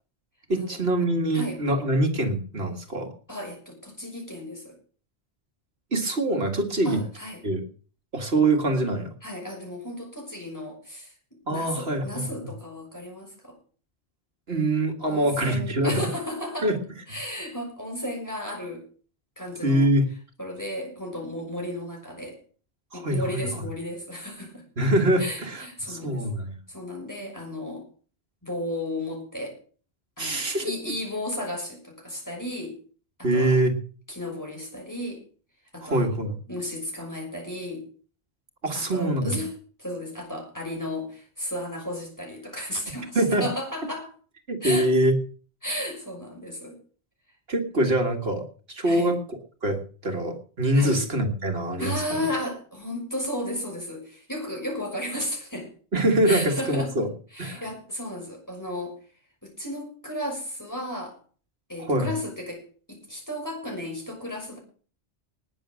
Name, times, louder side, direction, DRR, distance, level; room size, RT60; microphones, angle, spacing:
voice 1, 0.5-3.1 5.9-7.0 7.4-7.6 8.1-9.1 11.5-12.3 14.5-16.1 16.6-16.8 19.6-20.0 22.9-23.4 24.8-26.5 30.2-30.7 33.2-33.8 35.8-36.4 38.6-39.4 43.2-43.5 44.5-45.2 47.5-49.2 49.6-52.2 55.9-57.1 57.4-57.6 61.9-62.1, right 1 dB, 70° right, 4 dB, 2.2 m, -24 dB
voice 2, 3.3-4.8 6.8-7.4 9.2-11.1 11.5-13.6 15.0-16.7 17.1-18.8 19.4-19.9 20.4-22.4 22.9-24.6 25.2-26.3 26.7-27.8 28.4-29.6 30.2-32.8 33.2-33.6 34.1-35.2 35.7-36.1 36.5-37.9 38.7-44.1 44.6-44.9 45.6-46.8 48.8-49.2 50.7-51.0 51.8-55.7 56.3-56.9 57.3-59.0 59.4-61.2 61.7-64.6, left 1 dB, 15° left, 0 dB, 6.3 m, -34 dB
20.0 x 7.3 x 6.3 m, 0.42 s
omnidirectional pair, 1.1 m